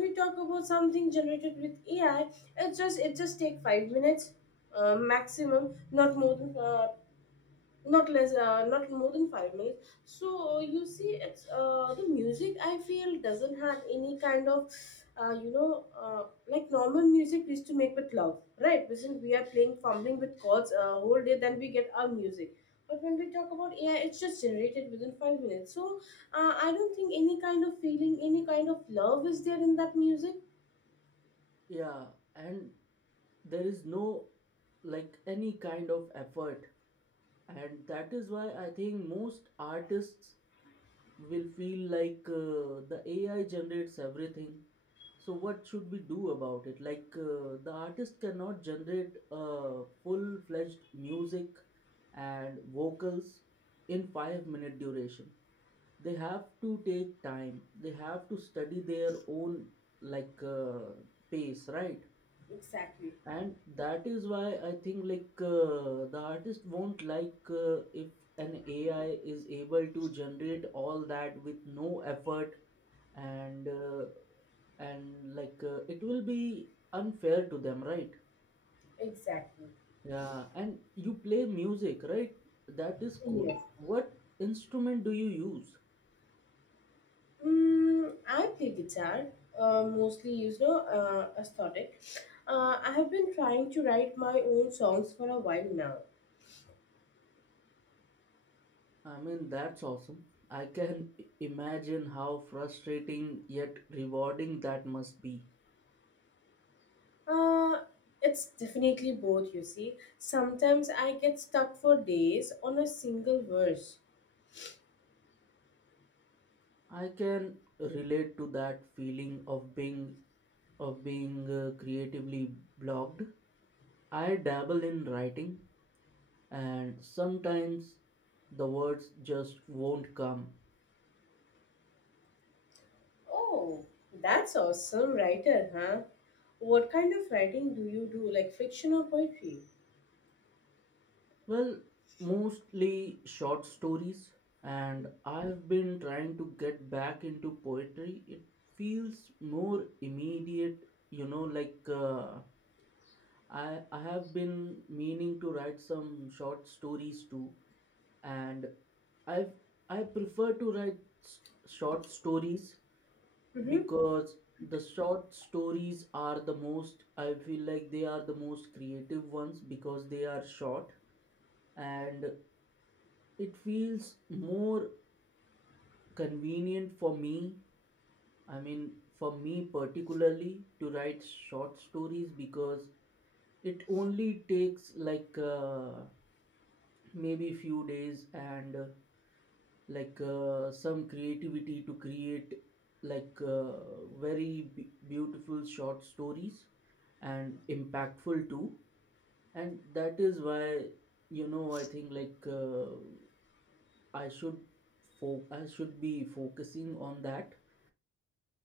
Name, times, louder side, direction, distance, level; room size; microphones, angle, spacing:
voice 1, 0.0-2.3 2.6-4.3 4.7-6.9 7.8-9.7 10.1-22.5 22.9-30.3 45.0-45.1 62.7-63.1 79.0-79.7 83.2-83.7 87.4-89.2 89.5-96.0 96.5-96.6 107.3-107.8 108.2-113.9 114.5-114.7 133.3-133.8 134.1-136.0 136.6-139.6 163.5-163.8, left 5 dB, 40° left, 0.8 m, -30 dB
voice 2, 31.7-32.7 33.4-34.2 34.8-36.6 37.5-40.3 41.2-44.6 45.2-51.5 52.1-53.4 53.9-55.3 56.0-59.7 60.0-61.1 61.3-62.0 63.3-68.1 68.4-72.5 73.1-74.1 74.8-76.7 76.9-78.1 80.0-82.3 82.7-83.5 83.8-84.1 84.4-85.8 99.0-100.2 100.5-101.0 101.4-105.4 116.9-120.2 120.8-123.3 124.1-125.6 126.5-127.9 128.5-130.5 141.5-141.8 142.2-144.3 144.6-148.4 148.8-150.7 151.1-152.4 153.5-157.5 158.2-158.7 159.3-159.5 159.9-161.0 161.2-161.4 161.6-162.7 163.6-164.3 164.6-170.8 171.8-172.4 173.4-174.9 176.2-177.6 178.5-182.9 183.6-186.1 187.1-188.9 189.9-192.6 193.0-196.6 197.2-198.7 199.5-200.9 201.3-203.2 204.1-204.6 205.2-207.5, equal, 5° right, 0.5 m, -37 dB
3.5 x 2.8 x 2.2 m
cardioid pair, 90°, 30 cm